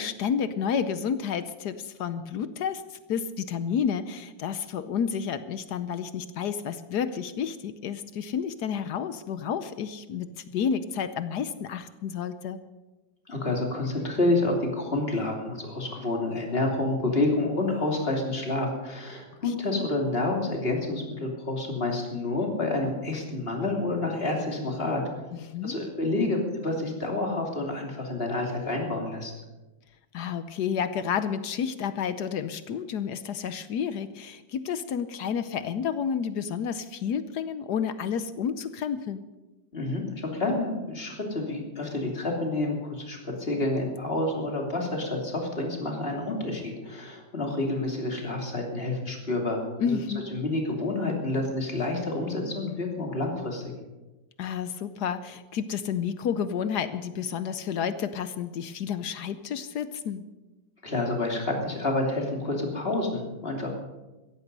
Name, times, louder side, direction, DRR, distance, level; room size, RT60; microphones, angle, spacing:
voice 1, 0.0-12.6 19.6-19.7 25.5-25.8 30.1-39.2 49.8-50.3 54.4-60.2, left 7 dB, 65° left, 12 dB, 1.2 m, -30 dB
voice 2, 13.3-25.0 25.6-29.3 39.7-49.6 49.9-50.0 50.3-53.6 60.8-63.7, left 2 dB, 30° left, 1 dB, 3.0 m, -29 dB
16.5 x 14.0 x 5.4 m, 1.1 s
omnidirectional pair, 2.0 m